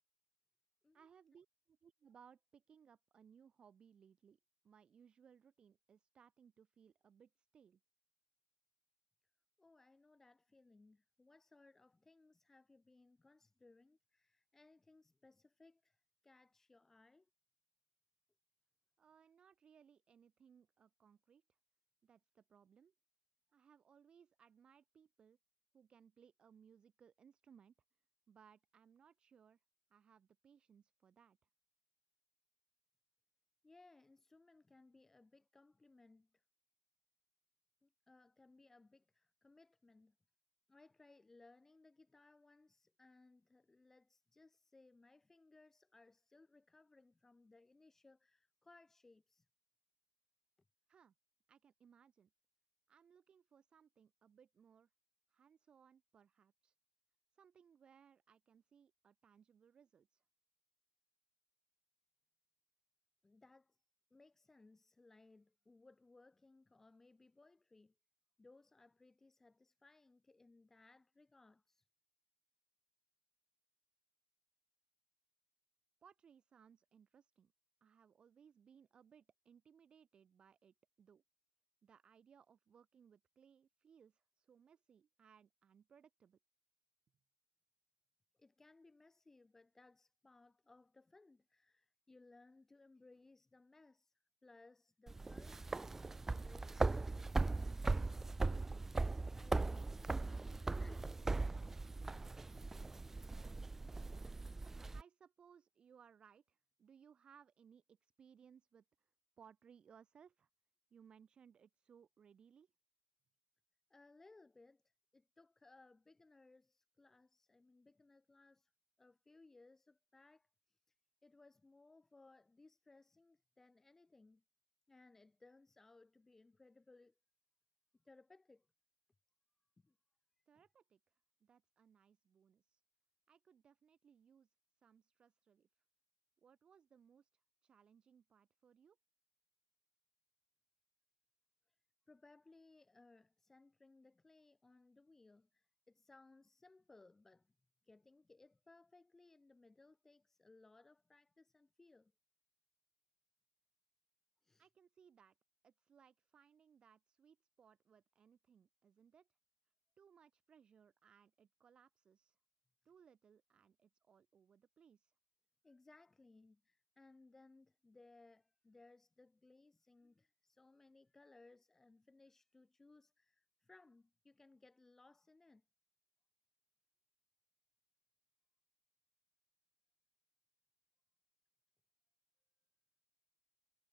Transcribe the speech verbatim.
I have been thinking about picking up a new hobby lately. My usual routine is starting to feel a bit stale. Oh, I know that feeling. What sort of things have you been considering? Anything specific catch your eye? Uh, not really anything uh, concrete. That's the problem. I have always admired people who can play a musical instrument, but I'm not sure I have the patience for that. Yeah, instrument can be a big compliment, uh, can be a big commitment. I tried learning the guitar once, and let's just say my fingers are still recovering from the initial chord shapes. Huh, I can imagine. I'm looking for something a bit more hands on, perhaps. Something where I can see a tangible results. That makes sense, like woodworking or maybe poetry. Those are pretty satisfying in that regards. Pottery sounds interesting. I have always been a bit intimidated by it, though. The idea of working with clay feels so messy and unpredictable. It can be messy, but that's part of the fun. You learn to embrace the mess. Plus, the first I suppose you are right. Do you have any experience with pottery yourself? You mentioned it so readily. a little bit. It took a beginner's class, I mean, beginner class a few years back. It was more for distressing than anything, and it turns out to be incredibly therapeutic. Therapeutic. That's a nice bonus. I could definitely use some stress relief. What was the most challenging part for you? Probably uh, centering the clay on the wheel. It sounds simple, but getting it perfectly in the middle takes a lot of practice and feel. I can see that. It's like finding that sweet spot with anything, isn't it? Too much pressure and it collapses. Too little and it's all over the place. Exactly. And then there there's the glazing, so many colors and finish to choose from. You can get lost in it.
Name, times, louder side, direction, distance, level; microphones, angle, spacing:
voice 1, 0.9-4.4 4.6-7.8 19.0-21.4 22.0-22.9 23.5-25.4 25.7-27.7 28.3-29.6 29.9-31.4 50.9-51.1 51.5-52.3 52.9-54.9 55.3-56.7 57.3-60.2 76.0-77.5 77.8-81.2 81.8-86.4 104.9-109.1 109.4-110.5 110.9-112.7 130.5-132.8 133.3-134.5 134.8-135.7 136.4-137.3 137.6-139.0 154.6-155.3 155.6-159.3 160.0-162.4 162.9-165.1, right 7 dB, 30° right, 3.6 m, -66 dB
voice 2, 9.6-17.3 33.6-36.4 37.8-40.2 40.7-49.5 63.2-63.8 64.1-67.9 68.4-71.9 88.4-94.1 94.4-97.9 99.0-101.2 113.9-118.7 119.0-121.0 121.2-124.4 124.9-127.1 128.0-128.7 129.8-130.0 141.7-141.8 142.1-147.5 147.8-152.1 154.4-154.7 165.6-175.6, left 3 dB, 10° left, 1.8 m, -65 dB
sound 1, 95.1-105.0, right 3 dB, 10° right, 0.3 m, -39 dB
hypercardioid pair, 90°, 3 cm